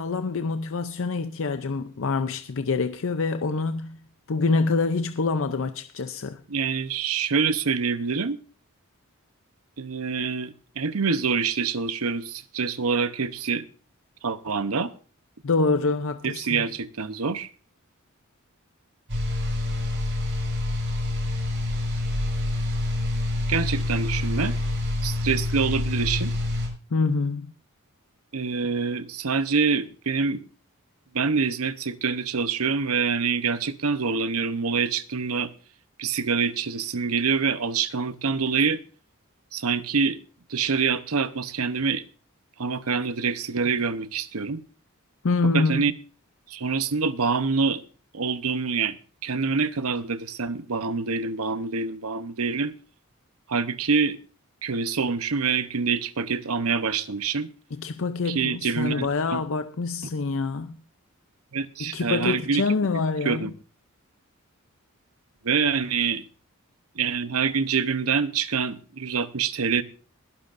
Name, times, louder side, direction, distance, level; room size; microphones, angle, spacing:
voice 1, 0.0-4.0 4.3-6.4 15.4-16.7 26.9-27.5 45.2-45.8 57.7-60.8 61.8-63.5, left 4 dB, 60° left, 0.6 m, -26 dB
voice 2, 6.5-8.4 9.8-13.7 14.2-14.9 16.2-17.5 23.5-24.5 25.0-26.3 28.3-30.4 31.1-35.5 36.0-38.8 39.5-40.2 40.5-42.0 42.6-44.6 45.5-45.9 46.5-47.8 48.1-49.0 49.2-52.7 53.5-54.2 54.6-57.5 58.3-59.4 61.5-62.6 63.2-63.5 65.4-66.2 67.0-69.8, right 5 dB, 80° right, 0.9 m, -26 dB
sound 1, 19.1-26.7, left 1 dB, 60° right, 7.2 m, -27 dB
20.5 x 12.0 x 2.6 m
head